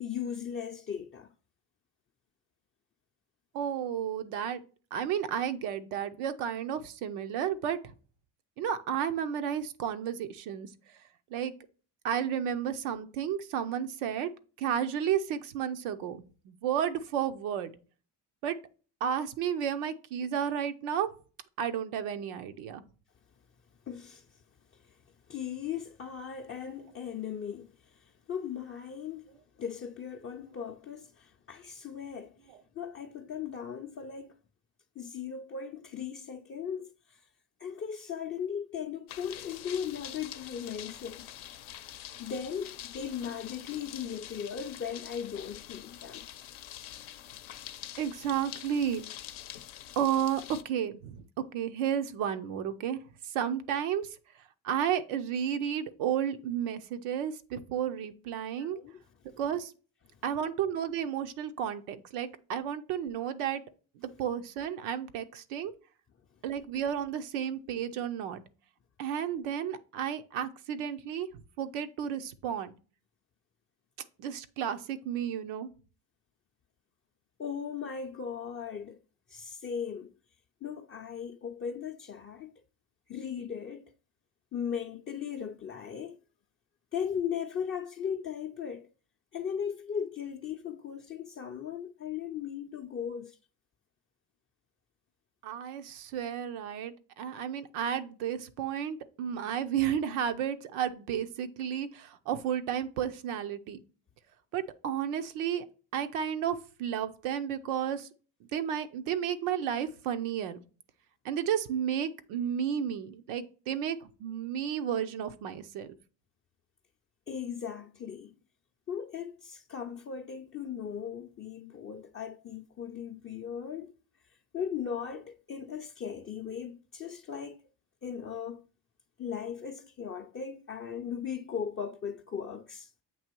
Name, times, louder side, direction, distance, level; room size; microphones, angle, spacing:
voice 1, 0.0-1.3 23.9-24.4 24.7-25.0 25.3-29.3 29.6-34.4 35.0-37.3 37.6-41.3 42.2-46.3 58.6-59.0 77.4-79.0 79.3-80.1 80.6-82.5 83.1-83.9 84.5-86.2 86.9-88.9 89.3-93.4 117.3-118.3 118.9-123.9 124.5-127.6 128.0-128.7 129.2-132.9, left 7 dB, 30° left, 0.4 m, -38 dB
voice 2, 3.5-4.6 4.9-8.0 8.6-11.0 11.3-11.5 12.0-14.3 14.6-17.8 18.4-18.6 19.0-21.1 21.6-22.8 26.7-26.8 48.0-49.0 50.0-51.3 51.5-58.8 59.4-59.7 60.2-63.6 63.9-65.7 66.4-68.4 69.0-72.7 74.2-75.7 95.4-103.8 104.5-105.7 105.9-108.1 108.4-110.6 111.2-116.0, right 9 dB, 90° right, 0.7 m, -32 dB
sound 1, 39.1-50.6, left 12 dB, 85° left, 0.6 m, -46 dB
7.7 x 2.9 x 4.4 m
supercardioid pair, 80°, 48 cm